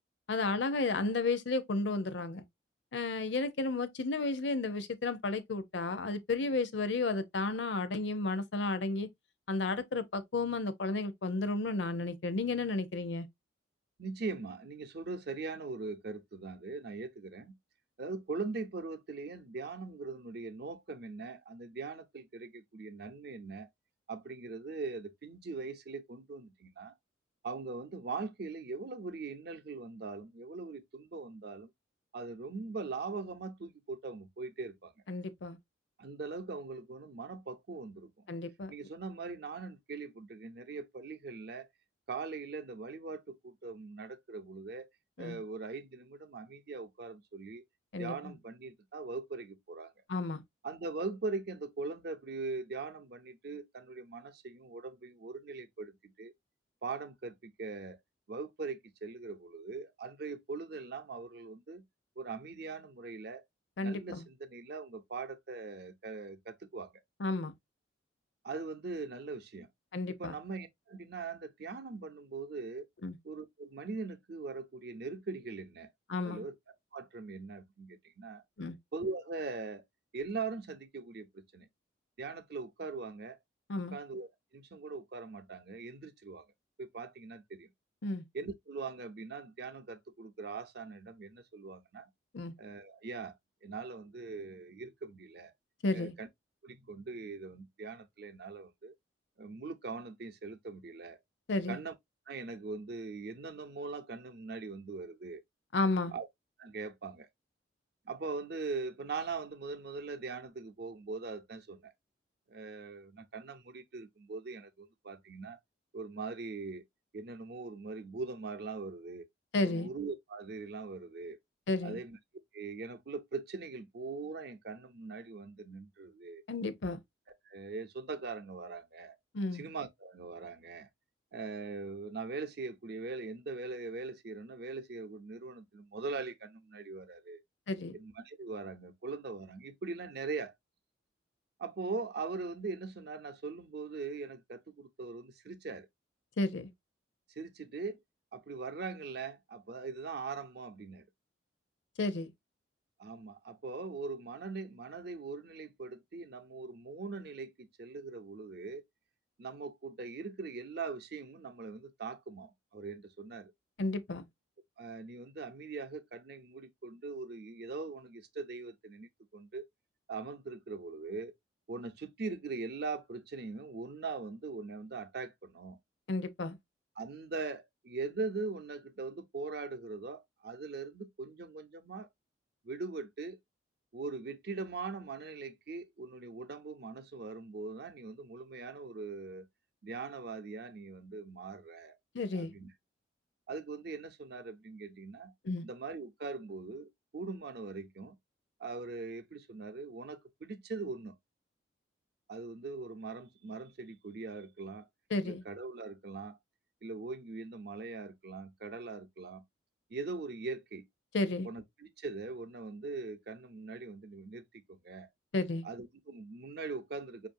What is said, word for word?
அத அழகா அந்த வயசுலயே கொண்டு வந்துர்றாங்க. அ எனக்கு என்னமோ சின்ன வயசுலயே இந்த விஷயத்தலாம் பழக்கி விட்டா, அது பெரிய வயசு வரையும் அது தானா அடங்கி, மனசெல்லாம் அடங்கி, அந்த அடக்குற பக்குவமும் அந்த குழந்தைங்களுக்கு வந்துரும்னு நான் நினைக்கிறேன். நீங்க என்ன நினைக்கிறீங்க? நிச்சயமா. நீங்க சொல்றது சரியான ஒரு கருத்து தான் அது. நான் ஏத்துக்கிறேன். அதாவது குழந்தை பருவத்திலேயே தியானம்ங்கிறதனுடைய நோக்கம் என்ன? அந்த தியானத்தில் கிடைக்கக்கூடிய நன்மை என்ன? அப்படிங்கிறது அது பிஞ்சு வயசுலயே கொண்டு வந்துட்டீங்கன்னா, அவங்க வந்து வாழ்க்கையில எவ்வளவு பெரிய இன்னல்கள் வந்தாலும், எவ்வளவு பெரிய துன்பம் வந்தாலும், அது ரொம்ப லாவகமா தூக்கி போட்டு அவங்க போயிட்டே இருப்பாங்க. கண்டிப்பா, அந்த அளவுக்கு அவங்களுக்கு வந்து மனப்பக்குவம் வந்திருக்கும். கண்டிப்பா, நீங்க சொன்ன மாரி நானும் கேள்விப்பட்டிருக்கேன். நெறைய பள்ளிகள்ல காலையில இந்த வழிபாட்டு கூட்டம் நடக்கிற பொழுது, அ ம். ஒரு ஐந்து நிமிடம் அமைதியா உட்காரன்னு சொல்லி, கண்டிப்பா. தியானம் பண்ணிட்டு தான் வகுப்பறைக்கு போறாங்க. ஆமா. அந்த வகுப்பறைக்கு அந்த குழந்தை அப்படி தியானம் பண்ணிட்டு, தன்னுடைய மனசையும், உடம்பையும் ஒருநிலைப்படுத்திட்டு, பாடம் கற்பிக்க வகுப்பறைக்கு செல்லுகிற பொழுது, அன்றைய பொழுதெல்லாம் அவர்கள் வந்து ஒரு அமைதியான முறையில, நல்ல கண்டிப்பா. சிந்தனையில அவங்க பாடத்த க கத்துக்குவாங்க. ஆமா. அது வந்து நல்ல விஷயம். இப்ப கண்டிப்பா. நம்ம என்ன அப்டின்னா, இந்த தியானம் பண்ணும்போது, ம். ஒரு மனிதனுக்கு வரக்கூடிய நெருக்கடிகள் என்ன? ஆமா. அதுல தடுமாற்றம் என்ன அப்டின்னு கேட்டீங்கன்னா, ம். பொதுவாக எல்லாரும் சந்திக்கக்கூடிய பிரச்சனை. தியானத்துல உட்காருவாங்க. ஆமா. உட்கார்ந்து ஒரு ஐந்து நிமிஷம் கூட உட்கார மாட்டாங்க. எந்திரிச்சுருவாங்க. போய் பார்த்தீங்கன்னா தெரியும். ம். என்ன சொல்லுவாங்க அப்டின்னா, தியானம் கத்துக் குடுக்குற ஆசானிடம் என்ன சொல்லுவாங்கன்னா, ம். "ஐயா, என்னால வந்து இருக்க முடியல. அ சரி. கண் மூடிக்கொண்டு இத வந்து தியானத்துல என்னால வந்து அ முழு கவனத்தையும் செலுத்த முடியல. சரி. கண்ண மூடுனா எனக்கு வந்து என்னென்னமோலாம் கண்ணு முன்னாடி வந்து வருது." ஆமா. அப்டின்லாம் கேட்பாங்க. அப்ப வந்து இப்ப நான்லாம் வந்து முதன் முதல்ல தியானத்துக்கு போகும்போது அதத்தான் சொன்னேன். அ நான் கண்ண மூடிட்டு இருக்கும்போது எனக்கு வந்து பார்த்தீங்கன்னா, ஒரு மாரி என்னென்னமோ ஒரு மாரி பூதம் மாரிலாம் வருது. ஒரு சரி, உருவம் மாதிரிலாம் வருது. சரி. அதே மாரி எனக்குள்ள பிரச்சனைகள் பூரா என் கண்ணு முன்னாடி வந்து நின்றுது. கண்டிப்பா. என் சொந்தக்காரங்க வராங்க, ம். சினிமாக்காரங்க வராங்க. அ நான் வேலை செய்யக்கூடிய வேலை எந்த வேலைய வேலை செய்றேனோ, வேலை செய்யக்கூடிய நிறுவனத்தின் முதலாளி கண்ணு முன்னாடி வராரு. சரி. என் மனைவி வராங்க, குழந்தை வராங்க. இப்படிலாம் நெறையா. அப்போ அவரு வந்து என்ன சொன்னாரு, நான் சொல்லும்போது எனக்கு கத்துக் குடுத்தவர் வந்து சிரிச்சாரு. சரி. சிரிச்சுட்டு, "அப்படி வர்றாங்கல்ல, அப்ப இதுதான் ஆரம்பம்" அப்படின்னாரு. சரி. ஆமா. அப்போ ஒரு மனநி மனதை ஒருநிலைப்படுத்தி நம்ம ஒரு மோன நிலைக்கு செல்லுகிற பொழுது, நம்ம கூட்ட இருக்கிற எல்லா விஷயமும் நம்மள வந்து தாக்குமாம். அவரு என்ட்ட சொன்னாரு. கண்டிப்பா. அ "நீ வந்து அமைதியாக கண்ணை மூடிக்கொண்டு ஒரு ஏதோ உனக்கு இஷ்ட தெய்வத்தை நினைத்துக் கொண்டு அமர்ந்திருக்கிற பொழுது, உன்ன சுத்தி இருக்கிற எல்லா பிரச்சனையுமே ஒண்ணா வந்து உன்ன வந்து அட்டாக் பண்ணும். கண்டிப்பா. அந்த எதெது உன்னகிட்ட வந்து போராடுகிறதோ, அதிலிருந்து கொஞ்சம் கொஞ்சமா விடுபட்டு, ஒரு வெற்றிடமான மனநிலைக்கு உன்னுடைய உடம்பும், மனசும் வரும்போது தான் நீ வந்து முழுமையான ஒரு தியானவாதியா நீ வந்து மாறுற சரி. அப்படின்னு. அதுக்கு வந்து என்ன சொன்னாரு அப்படின்னு கேட்டீங்கன்னா, ம். இந்த மாரி உட்காரும்போது கூடுமான வரைக்கும் அவரு எப்படி சொன்னாரு, "உனக்கு பிடிச்சது ஒண்ணு. அது வந்து ஒரு மரம் மரம், செடி, கொடியா இருக்கலாம். இல்ல சரி. கடவுளா இருக்கலாம். இல்ல ஓங்கி உயர்ந்த மலையா இருக்கலாம். கடலா இருக்கலாம். ஏதோ ஒரு இயற்கை. சரி. உனக்கு பிடிச்சத ஒண்ண வந்து கண்ணு முன்னாடி வந்து நி நிறுத்திக்கோங்க. சரி. அது வந்து உங்க முன்னாடி உட்கார்ந்திருக்க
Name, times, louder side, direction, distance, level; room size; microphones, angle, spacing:
voice 1, 0.3-2.4 2.9-9.1 9.5-13.3 35.1-35.6 38.3-38.7 45.2-45.4 47.9-48.3 50.1-50.4 63.8-64.2 67.2-67.5 69.9-70.3 73.0-73.2 76.1-76.4 78.6-78.8 83.7-84.0 88.0-88.2 92.3-92.5 95.8-96.1 101.5-101.8 105.7-106.1 119.5-119.9 121.7-122.0 126.5-127.0 129.3-129.6 137.7-138.0 146.4-146.7 152.0-152.3 163.8-164.3 176.1-176.6 192.1-192.5 195.4-195.7 205.1-205.4 211.1-211.5 215.3-215.6, left 3 dB, 70° left, 0.6 m, -33 dB
voice 2, 14.0-17.6 18.0-23.7 24.1-26.9 27.4-31.7 32.1-34.9 36.0-38.3 38.7-41.7 42.1-44.9 45.2-47.6 48.0-49.9 50.6-56.3 56.8-58.0 58.3-61.8 62.2-63.4 63.8-66.9 68.4-69.7 70.2-72.9 73.2-75.9 76.2-76.5 76.9-78.4 78.9-79.8 80.1-81.7 82.2-83.4 83.9-86.4 86.8-87.7 88.3-92.1 92.6-93.4 93.6-95.5 95.9-96.3 96.6-98.9 99.4-101.2 101.7-101.9 102.3-105.4 106.1-106.3 106.6-107.3 108.0-111.9 112.5-115.6 115.9-116.8 117.1-119.3 119.6-121.4 121.8-122.2 122.5-126.4 127.4-129.2 129.5-130.9 131.3-137.4 137.9-140.5 141.6-145.9 147.4-148.0 148.3-151.0 153.0-158.8 159.4-163.5 164.8-169.7 170.1-171.3 171.7-175.8 177.0-182.1 182.6-183.4 183.9-189.5 189.8-192.0 192.3-192.7 193.5-195.3 195.6-198.2 198.6-201.1 202.3-204.9 205.2-206.4 206.8-209.4 209.9-210.8 211.4-215.1 215.6-217.3, right 4 dB, 55° right, 0.6 m, -41 dB
5.2 x 2.6 x 2.5 m
head